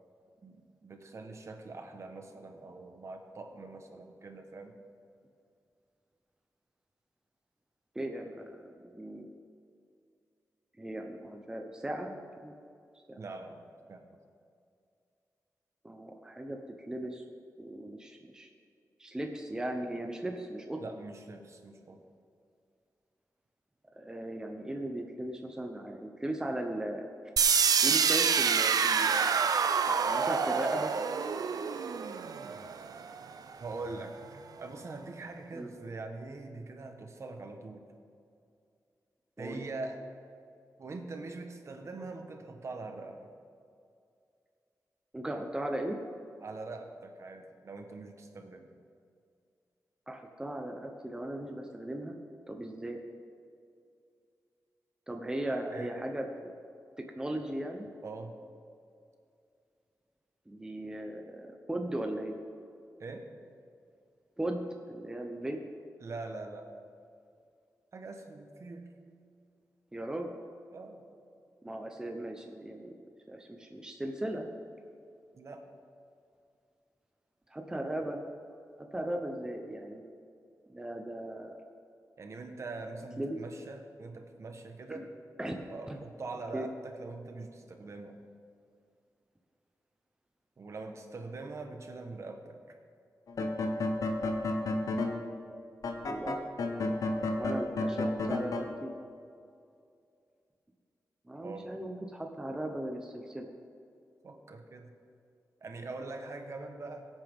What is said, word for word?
بتخلي الشكل احلى مثلا، او مع الطقم مثلا كده، فاهم؟ هي دي هي أنا مش عارف، ساعة أكيد مش ساعة. لا لا مش فاهم. ما هو حاجة بتتلبس ومش مش مش لبس يعني، هي مش لبس، مش لا قطن. مش لبس، مش قط. آه، يعني ايه اللي بيتلبس مثلا، ع- يتلبس على ال يلبس طيب في ال في ال مثلا في الرقبة. هقول لك بص، هديك حاجه كده مم. بس، يعني ايه دي كده هتوصلك على طول. قول. هي وانت مش بتستخدمها ممكن تحطها على الرقبه. ممكن احطها على ايه؟ على رقبتك عادي لو انت مش بتستخدمها. احطها على رقبتي لو انا مش بستخدمها؟ طب ازاي؟ طب هي هي ايه. حاجة تكنولوجي يعني؟ اه. دي آه، بود ولا ايه؟ ايه. بود اللي هي الفيب؟ لا لا لا، حاجه اسهل بكتير. يا راجل. اه. ما هو أس- مش يعني مش مش, مش سلسلة. لا. تحط على الرقبة؟ تحط على الرقبة ازاي يعني؟ ده ده يعني وانت مثلا تلبس. بتتمشى وانت بتتمشى كده، فحطه على اوكي. رقبتك لو انت مش بتستخدمها، ولما بتستخدمها بتشيلها من رقبتك. الله. وانا بتمشى احطها على رقبتي؟ ما فيش حاجة اه. ممكن تتحط على الرقبة غير السلسلة. فكر كده. يعني اقول لك حاجه كمان بقى.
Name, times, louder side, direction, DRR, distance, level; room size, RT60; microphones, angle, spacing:
voice 1, 0.4-4.8 13.2-13.6 13.9-14.0 20.8-22.0 33.6-37.8 39.4-40.0 40.8-43.3 46.4-48.7 55.7-55.9 58.0-58.4 63.0-63.3 66.0-66.7 67.9-68.9 70.7-71.0 75.3-75.7 82.2-85.1 85.7-88.2 90.6-92.8 101.4-101.7 104.2-104.9 105.6-107.1, right 3 dB, 50° right, 5 dB, 1.2 m, -43 dB
voice 2, 7.9-9.3 10.8-12.5 13.1-13.2 15.8-17.2 17.6-18.5 19.0-20.8 23.9-27.1 27.8-29.5 29.9-30.9 35.5-35.7 39.4-39.6 45.1-46.0 50.1-52.2 52.5-53.0 55.1-56.5 57.0-57.9 60.5-62.4 64.4-65.6 69.9-70.3 71.6-73.0 73.3-74.5 77.5-78.2 78.8-80.0 80.7-81.6 83.2-83.4 84.9-85.0 85.4-85.5 85.9-86.0 86.5-86.7 96.1-96.4 97.4-98.9 101.3-103.5, right 1 dB, 10° right, 3 dB, 0.8 m, -37 dB
sound 1, 27.4-33.3, right 6 dB, 80° right, 0.6 m, -27 dB
Synth Lead with Arp, 93.3-95.2 95.8-98.7, left 2 dB, 65° left, 1.1 m, -31 dB
22.5 x 8.8 x 3.6 m, 2.4 s
wide cardioid pair, 170°, 6 cm